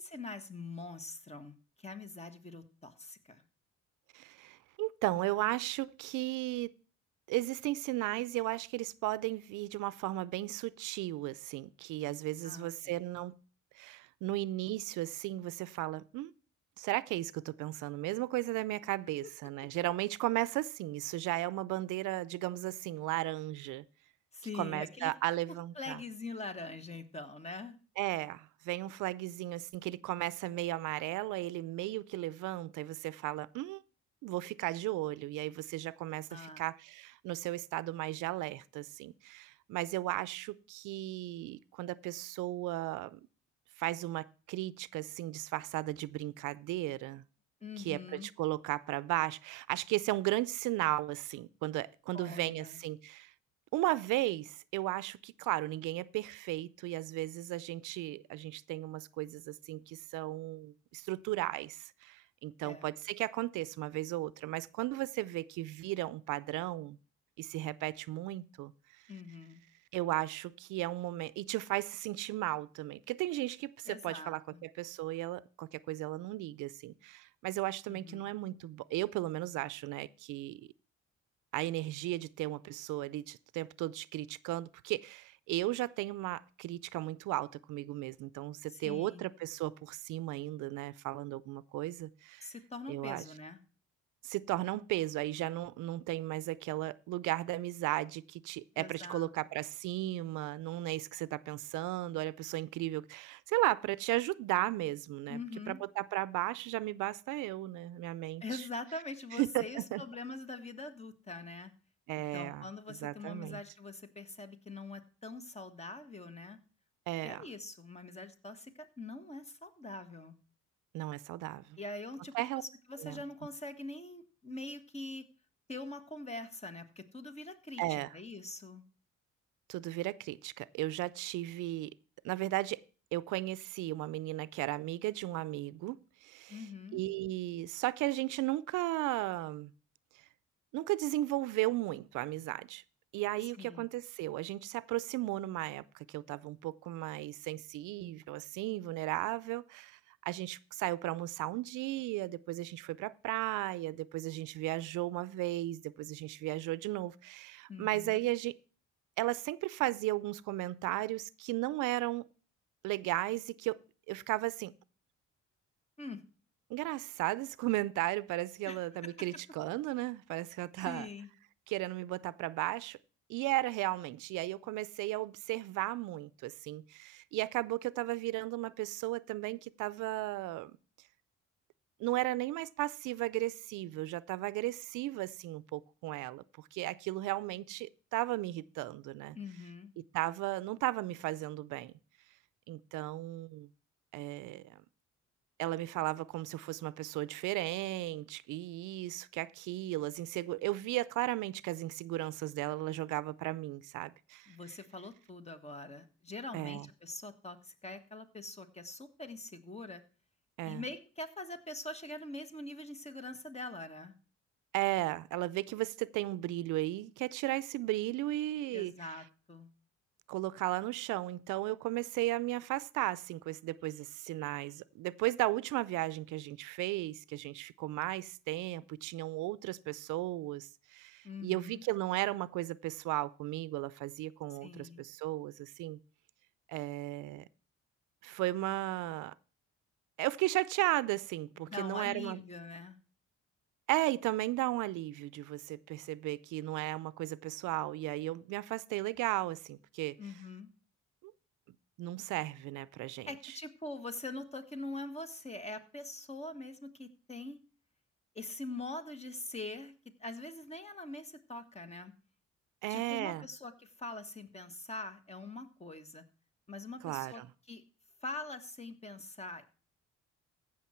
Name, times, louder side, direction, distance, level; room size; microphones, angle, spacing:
voice 1, 0.0-3.4 12.4-12.9 19.2-19.3 24.3-25.1 25.7-27.8 36.3-36.7 47.6-48.3 52.1-52.8 62.6-62.9 69.1-69.6 73.9-74.6 77.9-78.3 88.7-89.2 92.4-93.6 98.7-99.3 105.3-105.8 108.4-111.7 112.3-116.6 117.2-120.3 121.8-125.2 125.7-128.8 136.5-137.0 143.4-143.8 157.7-158.3 166.0-166.2 168.6-169.3 170.8-171.3 189.3-189.9 204.5-210.0 210.6-214.1 218.7-219.7 231.2-231.8 234.5-235.0 241.7-243.0 250.2-250.7 253.3-257.6 258.3-259.9 260.2-262.1 262.9-266.2 266.7-267.8 268.2-269.7, left 2 dB, 20° left, 1.6 m, -44 dB
voice 2, 4.1-6.7 7.3-13.4 13.7-16.3 16.8-23.8 24.5-26.0 28.0-33.8 34.2-43.2 43.8-47.2 47.8-53.3 53.7-67.0 67.4-68.7 69.9-80.6 81.5-92.5 92.9-93.2 94.2-105.4 105.7-108.4 109.4-110.0 112.1-112.6 113.0-113.6 117.1-117.4 120.9-121.8 122.3-122.6 123.0-123.2 127.8-128.1 129.7-131.9 132.2-132.8 133.1-136.7 136.9-139.7 140.7-142.8 143.1-158.5 159.2-162.3 162.8-163.8 164.1-164.8 166.7-171.1 171.7-173.0 173.3-180.8 182.0-189.4 190.0-191.9 192.7-193.7 194.1-194.8 195.6-204.6 206.5-206.9 210.6-210.8 214.7-218.9 220.3-236.0 236.7-237.5 238.2-239.3 240.2-242.4 243.9-250.2 251.2-251.3 252.0-253.5 262.8-263.4 267.0-267.5, right 17 dB, 90° right, 0.5 m, -35 dB
15.5 x 6.2 x 4.4 m
cardioid pair, 90°, 30 cm